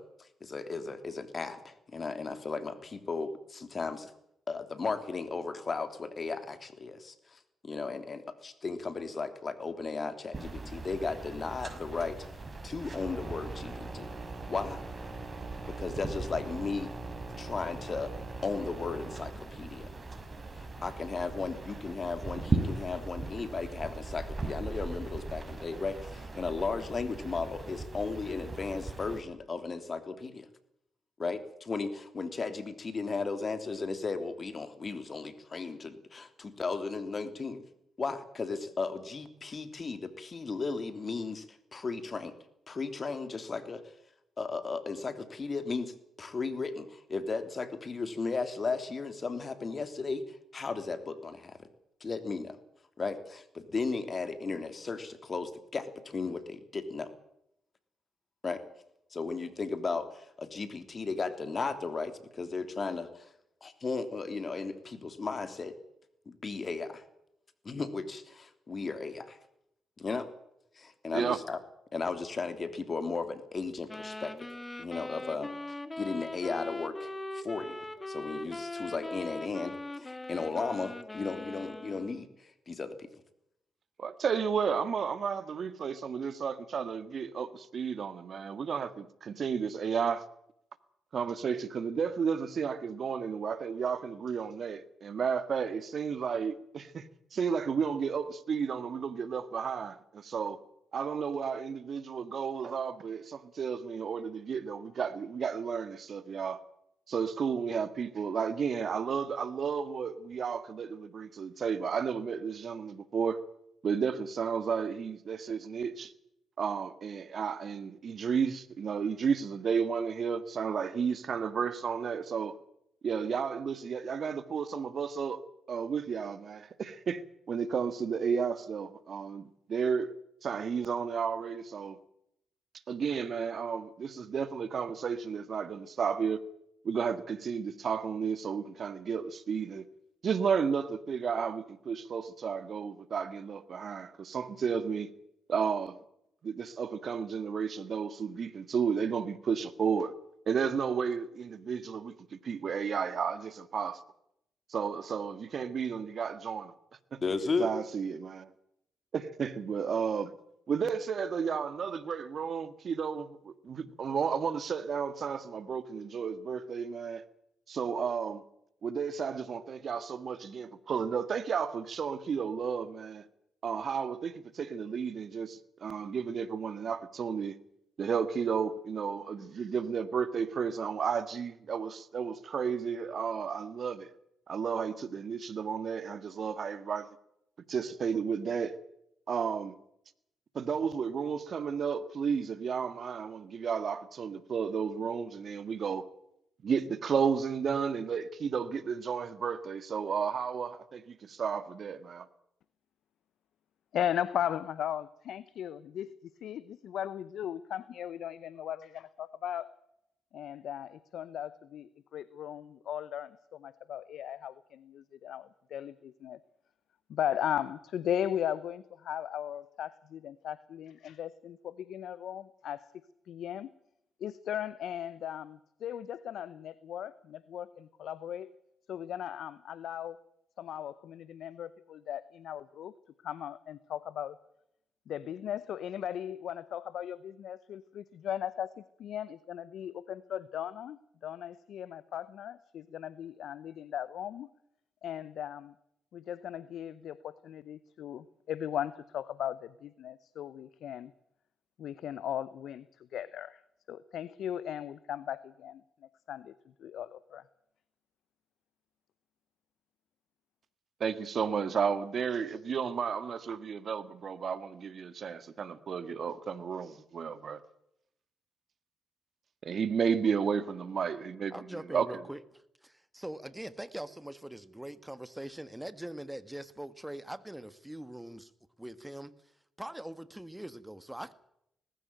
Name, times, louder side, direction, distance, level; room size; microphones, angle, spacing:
voice 1, 0.0-4.1 4.5-12.2 12.6-14.1 14.5-14.8 15.7-16.9 17.4-18.1 18.4-19.9 20.8-30.5 31.2-37.6 38.0-41.4 41.7-42.3 42.7-43.8 44.4-50.2 50.5-51.6 52.0-52.6 53.0-57.1 58.4-58.6 59.1-63.3 63.6-65.7 66.3-67.0 67.6-69.4 70.0-70.3 70.8-71.6 71.9-74.5 74.8-75.5 76.0-77.8 78.1-83.1 157.2-157.7, left 4 dB, 45° left, 3.2 m, -35 dB
sound 1, 10.3-29.2, right 3 dB, 35° right, 6.0 m, -39 dB
sound 2, 73.9-82.3, left 2 dB, 25° left, 2.2 m, -41 dB
voice 2, 84.0-90.3 91.1-100.6 100.9-106.6 107.1-113.4 113.8-116.1 116.6-122.6 123.0-125.4 125.7-130.1 130.4-132.0 132.9-136.4 136.8-139.8 140.2-145.1 145.5-146.0 146.4-150.1 150.5-154.0 154.7-156.7 157.1-157.2 157.6-158.5 159.1-160.3 160.7-167.2 167.7-168.4 168.8-173.2 173.6-177.6 178.0-184.1 184.5-187.1 187.7-188.8 189.3-189.8 190.5-196.0 196.6-202.3 261.0-267.6 269.6-272.2, right 6 dB, 60° right, 1.7 m, -32 dB
voice 3, 203.9-209.7 210.3-216.4 217.1-222.9 223.3-223.7 224.2-228.5 228.9-230.2 230.6-232.9 233.2-234.3 235.1-238.7 239.0-244.5 245.0-245.7 246.1-251.1 251.8-252.8 253.1-253.6 253.9-255.8 256.3-256.5 256.8-257.4, left 10 dB, 75° left, 0.7 m, -37 dB
voice 4, 271.5-278.5 278.8-279.3 279.8-281.3, right 1 dB, 10° right, 1.7 m, -42 dB
19.5 x 16.0 x 9.0 m
supercardioid pair, 50°, 0 cm